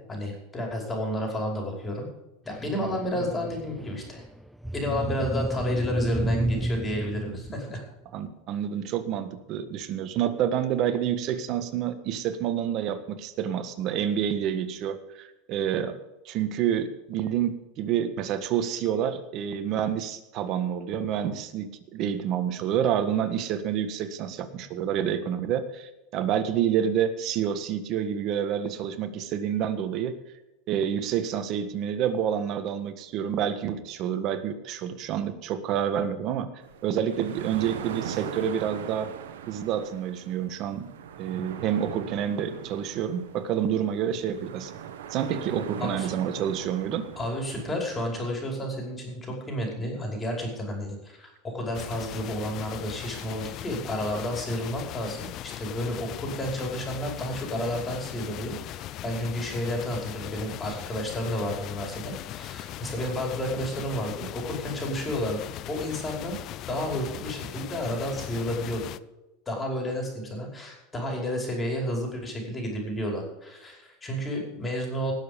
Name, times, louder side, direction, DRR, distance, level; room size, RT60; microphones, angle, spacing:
voice 1, 0.0-2.1 2.5-4.2 4.7-7.8 45.8-46.1 47.2-65.4 65.7-66.4 66.7-68.9 69.4-75.1, equal, 20° left, 0 dB, 5.1 m, -31 dB
sound 1, 2.5-7.7, right 1 dB, ahead, 0.5 m, -31 dB
voice 2, 2.8-3.3 7.3-7.4 8.1-15.9 16.2-30.1 30.7-36.5 36.8-39.1 39.5-40.9 41.2-44.7 45.1-47.1, right 9 dB, 50° right, 10 dB, 1.5 m, -28 dB
sound 2, 36.6-48.1, right 9 dB, 90° right, 1.3 m, -40 dB
sound 3, 51.7-69.0, left 14 dB, 50° left, 0.5 m, -39 dB
18.0 x 7.3 x 5.3 m, 1.0 s
supercardioid pair, 115°, 0 cm